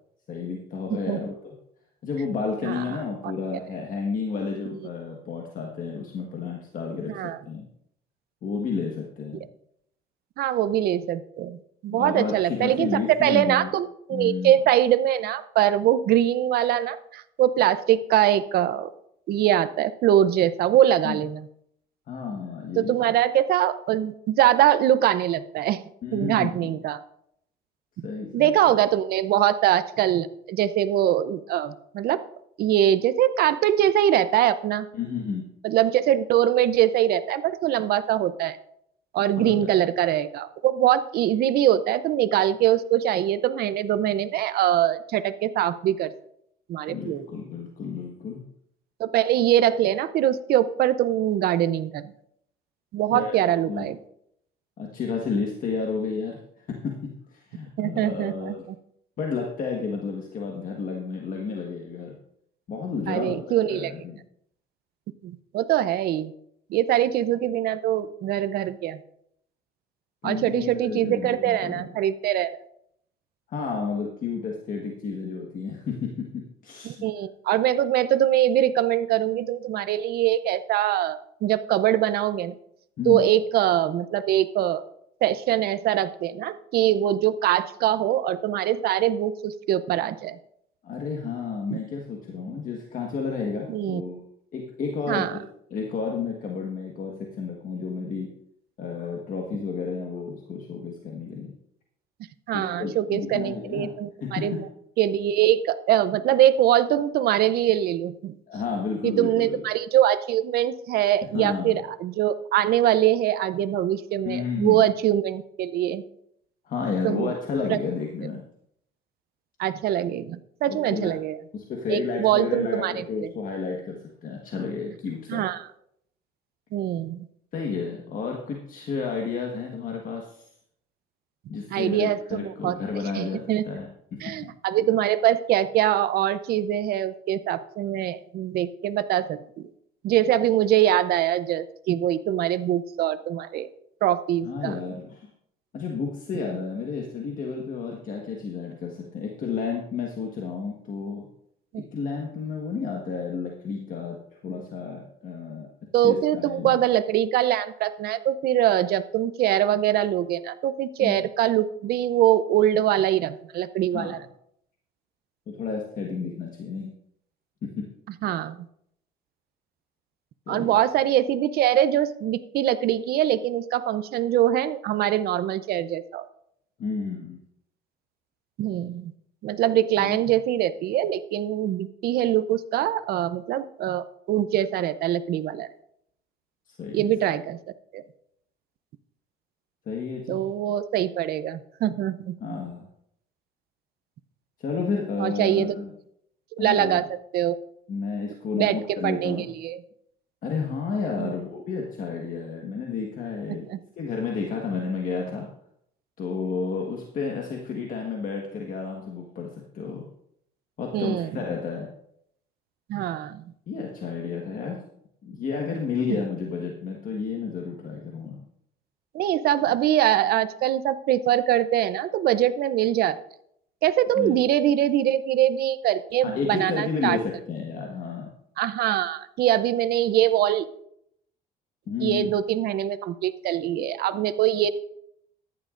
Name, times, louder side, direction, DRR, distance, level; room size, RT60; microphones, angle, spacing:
voice 1, 0.3-1.5 2.0-7.6 8.4-9.4 11.9-13.7 14.1-14.6 21.0-21.2 22.1-22.9 26.0-26.8 28.0-28.5 34.9-35.4 39.4-39.7 46.9-48.4 53.1-53.9 54.8-56.4 56.7-58.7 59.2-62.1 62.7-64.2 70.2-71.9 73.5-77.0 83.0-83.3 90.8-94.3 94.5-95.4 95.7-98.3 98.8-101.5 102.5-103.9 104.2-104.6 108.5-109.6 111.3-111.8 114.2-114.9 116.6-118.4 120.7-121.1 121.5-125.5 127.5-130.4 131.5-134.3 144.4-145.3 145.7-151.3 151.7-154.2 154.4-155.7 156.0-156.8 161.0-161.2 163.9-164.2 165.5-166.9 167.6-167.9 170.5-170.8 176.8-177.4 180.0-180.3 186.7-187.0 189.9-190.4 192.4-192.9 194.6-195.9 196.6-197.0 197.9-199.5 200.4-203.7 204.0-205.5 206.2-210.1 210.8-211.9 213.7-214.8 215.2-218.4 224.1-224.4 226.2-228.3 231.9-232.3, left 5 dB, 55° left, 1 dB, 1.4 m, -31 dB
voice 2, 7.1-7.4 10.4-12.9 13.2-18.9 19.3-21.4 22.8-25.8 26.1-27.0 28.3-32.2 32.6-34.9 35.6-38.6 39.1-46.1 46.7-47.3 49.0-52.1 52.9-54.0 57.8-58.5 63.1-63.9 65.2-66.3 66.7-69.0 70.2-72.6 76.8-82.5 83.1-84.8 85.2-90.4 91.7-91.8 93.7-94.0 95.1-95.4 102.5-104.6 105.0-108.3 109.0-116.0 117.0-117.3 117.7-117.8 119.6-121.4 121.9-123.3 125.3-125.6 126.7-127.2 131.7-132.8 133.2-133.6 134.2-139.4 140.0-143.7 144.0-144.7 151.7-151.8 155.9-164.2 168.2-168.6 170.5-176.2 178.6-179.1 179.4-185.7 186.9-187.6 187.9-188.0 190.3-192.5 195.2-195.7 196.6-197.6 198.6-199.8 201.2-201.4 203.5-203.8 210.9-211.3 212.9-213.4 219.1-223.2 223.8-227.2 228.6-230.7 232.0-234.7, right 12 dB, 65° right, 13 dB, 0.6 m, -23 dB
14.0 x 10.5 x 2.5 m, 0.72 s
cardioid pair, 110°, 17 cm